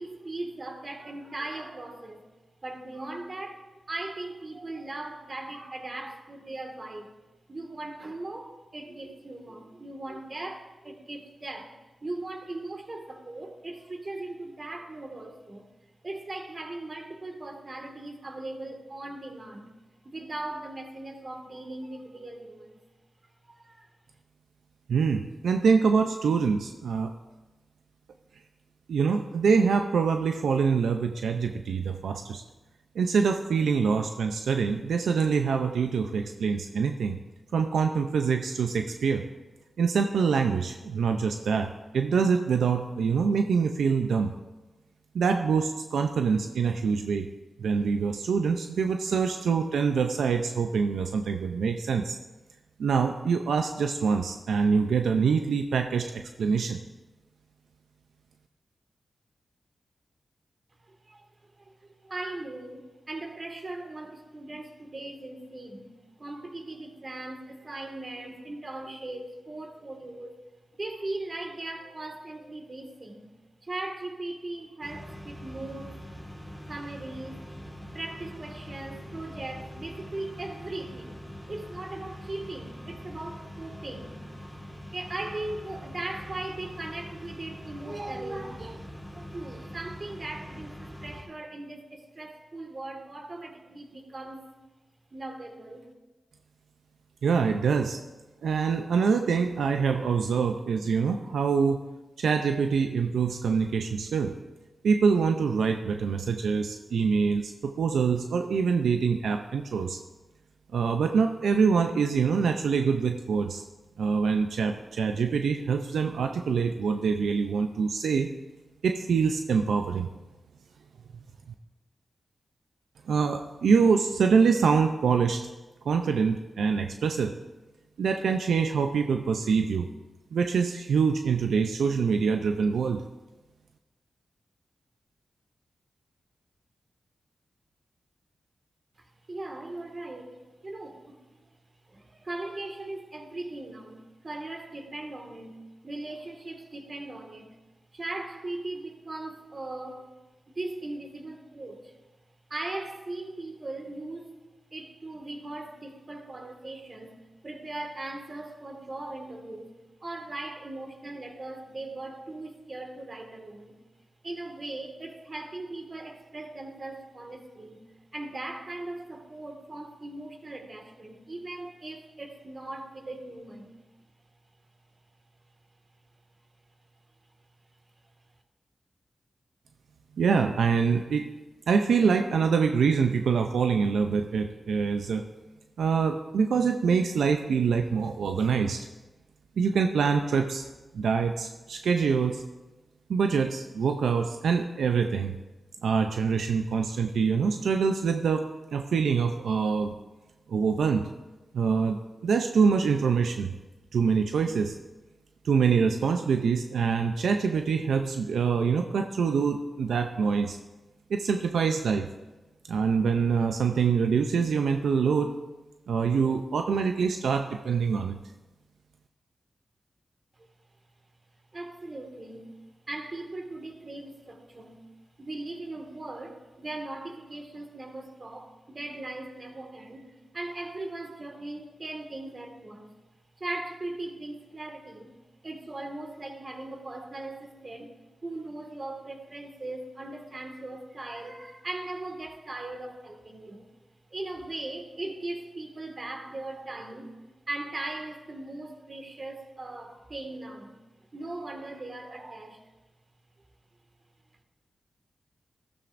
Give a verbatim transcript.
speeds up that entire process. But beyond that, I think people love that it adapts to their vibe. You want humor, it gives humor. You want depth, it gives depth. You want emotional support, it switches into that mode also. It's like having multiple personalities available on demand without the messiness of dealing with real humans. Hmm. And think about students. Uh, you know, they have probably fallen in love with ChatGPT the fastest. Instead of feeling lost when studying, they suddenly have a tutor who explains anything from quantum physics to Shakespeare in simple language. Not just that, it does it without, you know, making you feel dumb. That boosts confidence in a huge way. When we were students, we would search through ten websites hoping you know, something would make sense. Now, you ask just once and you get a neatly packaged explanation. I know, and the pressure on students today is insane. Competitive exams, assignments, internships, portfolios, they feel like they are constantly racing. ChatGPT helps with notes, summaries, practice questions, projects, basically everything. It's not about cheating, it's about coping. Yeah, I think uh, that's why they connect with it emotionally too. Something that reduces pressure in this stressful world automatically becomes lovable. Yeah, it does. And another thing I have observed is, you know, how ChatGPT improves communication skill. People want to write better messages, emails, proposals, or even dating app intros. Uh, but not everyone is, you know, naturally good with words. Uh, when Chat ChatGPT helps them articulate what they really want to say, it feels empowering. Uh, you suddenly sound polished, confident, and expressive. That can change how people perceive you, which is huge in today's social media driven world. Yeah, you're right. You know, communication is everything now. Careers depend on it. Relationships depend on it. ChatGPT becomes uh, this invisible coach. I have seen people use it to rehearse difficult conversations, prepare answers for job interviews, or write emotional letters they were too scared to write alone. In a way, it's helping people express themselves honestly, and that kind of support forms emotional attachment, even if it's not with a human. Yeah, and it, I feel like another big reason people are falling in love with it is uh, uh, because it makes life feel like more organized. You can plan trips, diets, schedules, budgets, workouts, and everything. Our generation constantly, you know, struggles with the uh, feeling of uh, overwhelmed. Uh, there's too much information, too many choices, too many responsibilities, and ChatGPT helps uh, you know cut through tho- that noise. It simplifies life, and when uh, something reduces your mental load, uh, you automatically start depending on it. Absolutely. And people today crave structure. We live in a world where notifications never stop, deadlines never end, and everyone's juggling ten things at once. ChatGPT brings clarity. It's almost like having a personal assistant who knows your preferences, understands your style, and never gets tired of helping you. In a way, it gives people back their time, and time is the most precious uh, thing now. No wonder they are attached.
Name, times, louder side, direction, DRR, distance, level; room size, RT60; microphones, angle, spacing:
voice 1, 0.0-2.2 2.6-7.1 7.5-15.7 16.0-19.7 20.0-22.8 23.5-23.9 60.8-61.3 61.5-65.9 66.2-70.4 70.8-73.3 73.6-75.9 76.7-77.4 77.9-81.2 81.5-84.2 84.9-88.8 89.1-94.5 95.1-95.9 139.3-140.4 140.6-141.5 141.9-147.6 147.9-150.1 150.5-151.9 152.5-154.4 154.7-157.2 157.4-159.7 160.0-163.8 164.2-167.8 168.1-173.8 220.4-220.5 221.5-222.6 222.9-224.8 225.2-232.9 233.4-235.2 235.4-243.7 244.1-247.2 247.5-250.8 251.1-252.6, right 2 dB, 45° right, 3 dB, 1.8 m, -39 dB
voice 2, 24.9-27.1 28.9-32.4 33.0-37.2 37.5-39.2 39.8-44.3 45.1-47.3 47.6-52.2 52.8-56.8 97.2-98.0 98.4-101.8 102.2-104.3 104.8-110.0 110.7-113.6 114.0-118.3 118.8-120.1 123.1-125.5 125.9-127.3 128.0-129.9 130.3-133.0 180.2-181.3 181.7-185.2 185.8-188.9 189.6-190.7 190.9-192.4 193.1-195.3 195.8-199.9 200.5-201.0 201.5-202.0 202.2-203.5 203.9-204.7 205.4-210.6 211.1-212.1 212.7-215.3 215.9-218.2, right 5 dB, 90° right, 6 dB, 0.4 m, -25 dB
sound 1, 74.8-91.2, equal, 5° right, 3.7 m, -43 dB
14.0 x 13.0 x 2.5 m, 1.1 s
cardioid pair, 55°, 0 cm